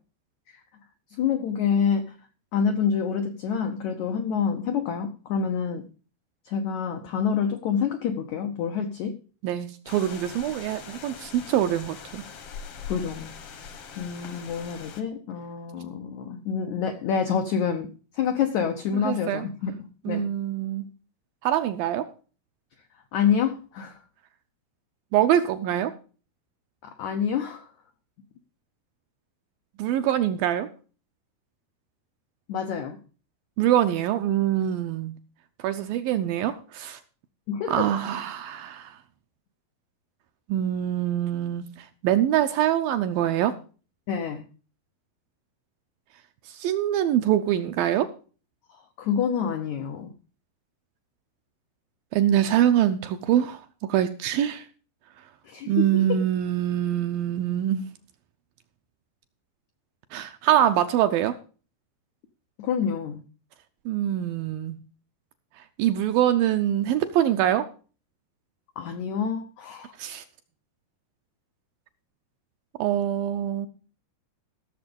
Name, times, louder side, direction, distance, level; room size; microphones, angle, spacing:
voice 1, 1.2-2.0 2.5-5.8 6.4-9.1 12.9-13.3 14.0-17.9 18.1-19.8 20.1-20.3 23.1-24.0 26.8-27.6 32.5-33.0 37.5-37.9 44.1-44.4 49.0-50.1 55.5-56.2 62.6-63.2 68.8-69.9, left 7 dB, 85° left, 1.6 m, -27 dB
voice 2, 9.4-12.2 19.0-19.5 20.1-20.8 21.4-22.1 25.1-25.9 29.8-30.7 33.6-35.2 35.6-37.0 37.7-39.0 40.5-43.5 46.5-48.1 52.1-53.6 53.9-54.7 55.7-57.9 60.1-61.4 63.9-64.8 65.8-67.7 70.0-70.2 72.8-73.7, right 11 dB, 80° right, 2.1 m, -24 dB
sound 1, 9.9-15.0, left 6 dB, 60° left, 1.5 m, -42 dB
15.0 x 7.0 x 5.2 m
omnidirectional pair, 4.7 m